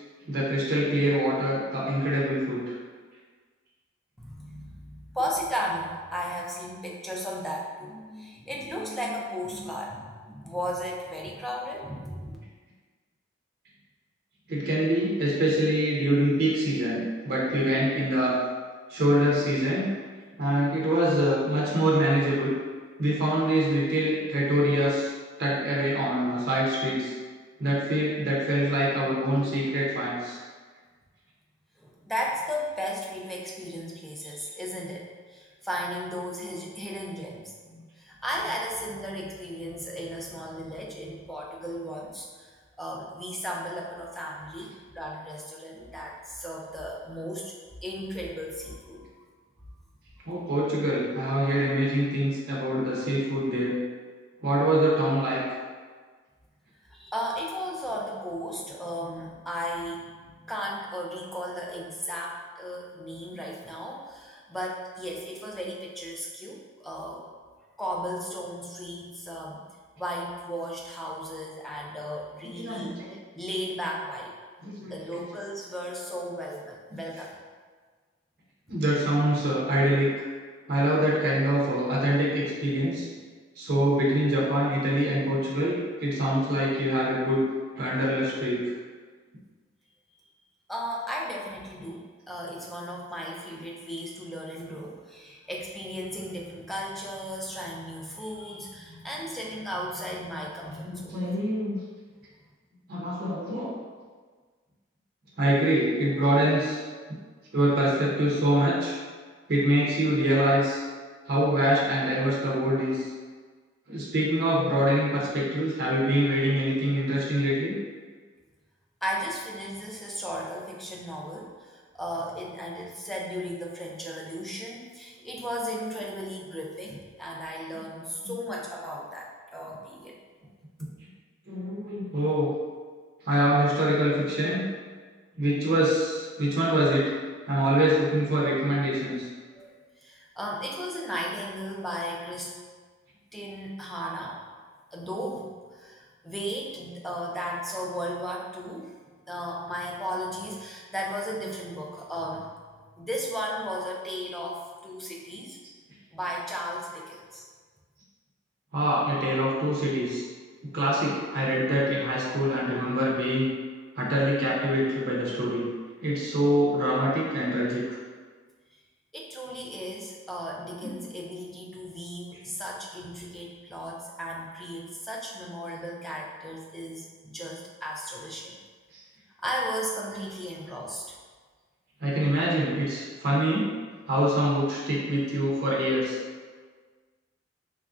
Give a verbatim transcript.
the crystal clear water, the incredible fruit. Positano, I have seen pictures of that too. It looks like a postcard. Was it very crowded? It can be, especially during peak season, but we went in the shoulder season and it was uh, much more manageable. We found these little trattorias tucked away on uh, side streets that feel that felt like our own secret finds. That's the best way to experience places, isn't it? Finding those hij- hidden gems. I had a similar experience in a small village in Portugal once. Um, we stumbled upon a family run restaurant that served the most incredible seafood. Oh, Portugal! I have heard amazing things about the seafood there. What was the town like? Uh, it was on the coast. Um, I can't uh, recall the exact uh, name right now, but yes, it was very picturesque. Uh, cobblestone streets, um, whitewashed houses, and a really laid back vibe. The locals were so welcome. welcoming. That sounds uh, idyllic. I love that kind of uh, authentic experience. So, between Japan, Italy, and Portugal, it sounds like you have a good wanderlust streak. Uh, I definitely do. Uh, it's one of my favorite ways to learn and grow. Experiencing different cultures, trying new foods, and stepping outside my comfort zone. I agree. It broadens your perspective so much. It makes you realize how vast and diverse the world is. Speaking of broadening perspectives, have you been reading anything interesting lately? I just finished this historical fiction novel, uh, it, and it's set during the French Revolution. It was incredibly gripping, and I learned so much about that uh, period. Oh, I have historical fiction. Which was which one was it? I'm always looking for recommendations. Um, it was a Nightingale by Christine Hanna. Though, wait, uh, that's a World War Two. Uh, my apologies, that was a different book. Um, this one was A Tale of Two Cities by Charles Dickens. Ah, A Tale of Two Cities. Classic. I read that in high school and remember being utterly captivated by the story. It's so dramatic and tragic. It truly is uh, Dickens' ability to weave such intricate plots and create such memorable characters is just astonishing. I was completely engrossed. I can imagine it's funny how some books stick with you for years.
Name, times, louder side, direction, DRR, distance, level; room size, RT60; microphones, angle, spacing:
voice 1, 0.3-2.8 14.5-18.4 18.9-19.9 20.4-22.5 23.0-25.1 25.4-27.1 27.6-30.4 50.3-53.8 54.4-55.4 72.4-73.1 74.6-74.9 76.9-77.0 78.7-80.2 80.7-83.1 83.6-87.4 87.8-88.7 100.8-101.8 102.9-103.7 105.4-106.8 107.5-109.0 109.5-110.8 111.3-113.1 113.9-117.7 130.8-130.9 131.5-132.5 133.2-134.7 135.4-137.0 137.5-139.3 158.7-160.2 160.7-163.5 164.0-165.7 166.0-168.0 170.8-170.9 178.9-179.0 182.0-183.7 184.1-186.2, equal, 55° right, -5 dB, 0.6 m, -25 dB
voice 2, 4.2-12.4 31.8-47.5 47.8-49.1 56.9-67.2 67.8-69.7 70.0-73.0 73.3-74.3 74.9-77.4 90.7-101.2 119.0-130.2 139.5-142.6 143.3-144.4 144.9-148.9 149.3-152.5 153.0-155.6 156.1-157.4 169.1-178.6 179.4-181.2, equal, ahead, -4 dB, 0.3 m, -35 dB
3.1 x 2.4 x 2.4 m, 1.5 s
head